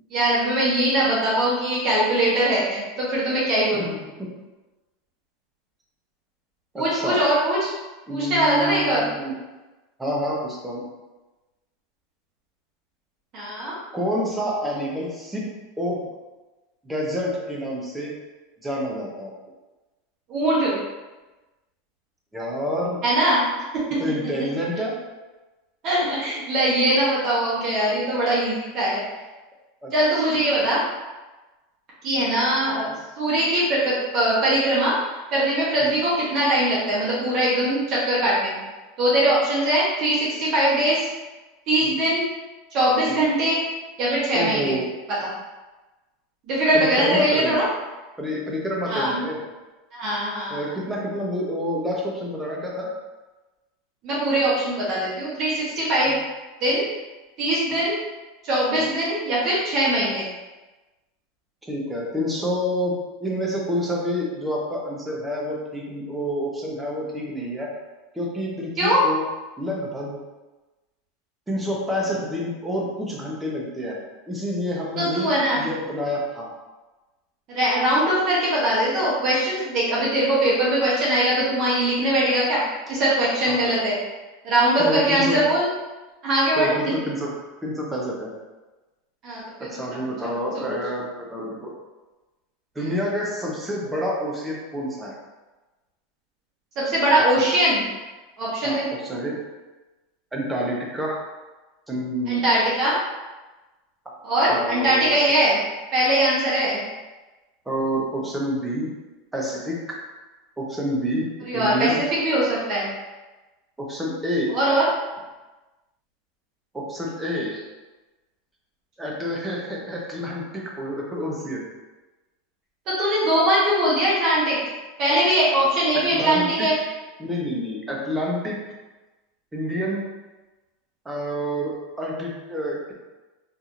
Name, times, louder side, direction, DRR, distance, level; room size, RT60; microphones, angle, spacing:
voice 1, 0.1-3.9 6.7-7.7 8.1-9.1 13.3-13.7 14.7-14.8 20.3-20.8 23.0-23.5 23.7-23.8 25.8-29.0 29.9-30.8 32.0-32.9 33.2-34.9 35.3-38.6 39.0-41.1 41.7-42.2 42.7-43.6 44.0-44.7 46.5-47.6 48.9-49.1 49.9-50.7 54.0-56.2 56.6-56.8 57.4-58.0 58.4-60.3 68.8-69.0 75.0-75.6 77.5-82.6 82.9-84.0 84.4-85.7 86.2-86.7 89.2-89.7 90.7-90.8 96.8-97.8 98.4-98.8 102.3-102.9 104.2-105.6 105.9-106.8 111.5-112.9 114.5-114.9 122.9-124.6 125.0-126.7, right 1 dB, 40° right, -7 dB, 1.1 m, -21 dB
voice 2, 6.7-7.2 8.1-9.3 10.0-10.8 13.9-15.5 15.8-16.1 16.8-18.1 18.6-19.3 22.3-23.0 24.0-25.0 29.8-29.9 30.3-30.8 32.9-33.0 35.8-35.9 41.8-42.0 43.1-43.2 44.3-44.9 46.7-47.6 48.2-49.4 50.5-52.9 56.1-56.2 57.7-57.8 58.8-58.9 61.6-67.7 68.1-69.2 69.6-70.2 71.5-74.0 74.3-76.5 83.5-83.8 84.8-85.4 86.6-87.3 87.6-88.3 89.6-91.7 92.7-95.1 97.4-97.5 98.6-99.4 100.3-101.2 101.9-102.4 104.5-105.2 107.7-108.9 109.3-110.0 110.6-112.0 113.8-114.5 116.7-117.7 119.0-121.7 126.1-126.7 127.2-128.6 129.5-130.0 131.0-132.9, equal, 10° right, -3 dB, 0.7 m, -28 dB
4.2 x 2.7 x 2.5 m, 1.1 s
supercardioid pair, 150°, 0 cm